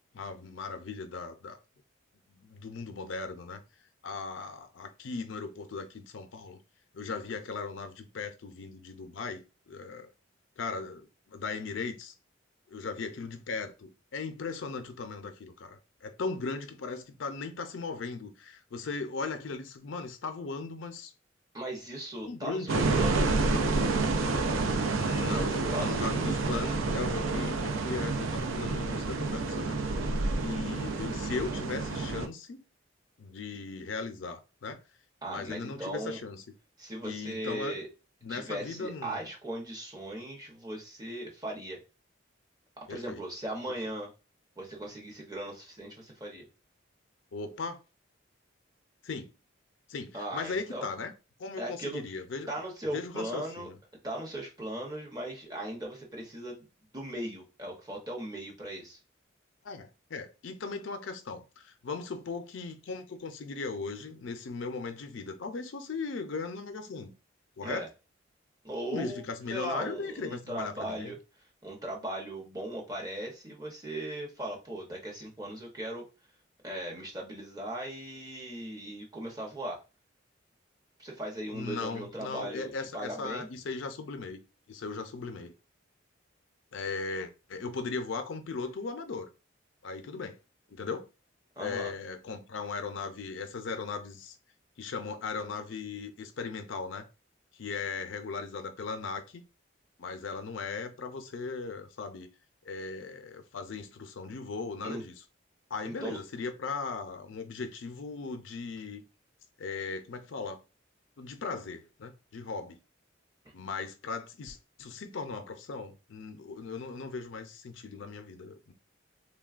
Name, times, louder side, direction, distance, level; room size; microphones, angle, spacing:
voice 1, 0.1-1.6 2.3-3.6 4.0-6.6 6.9-10.1 10.6-12.1 12.7-21.1 22.2-22.8 24.9-29.8 30.4-32.6 33.2-34.8 35.3-36.4 37.0-37.8 38.2-39.2 42.9-43.3 43.7-43.8 47.3-47.8 49.0-49.3 49.9-51.1 51.4-52.5 52.9-53.8 59.6-67.1 67.6-67.9 68.9-71.1 81.5-84.4 84.7-85.5 86.7-89.3 89.8-90.4 90.7-91.1 91.6-94.4 94.8-97.1 97.5-99.4 100.0-102.3 102.6-105.1 105.7-109.0 109.6-110.6 111.2-112.8 113.5-118.7, left 4 dB, 75° left, 0.5 m, -38 dB
voice 2, 21.5-24.0 25.3-26.1 35.2-36.2 36.8-37.9 38.3-41.8 42.8-44.1 44.6-46.5 50.1-50.9 51.6-52.0 52.5-53.7 54.0-56.7 56.9-59.0 67.6-67.9 68.6-71.2 71.6-76.0 76.6-79.8 81.0-83.5 91.6-91.9 104.8-105.0 105.8-106.2, right 1 dB, 20° right, 0.7 m, -38 dB
sound 1, 22.7-32.3, right 3 dB, 90° right, 0.4 m, -29 dB
3.4 x 2.2 x 2.4 m
head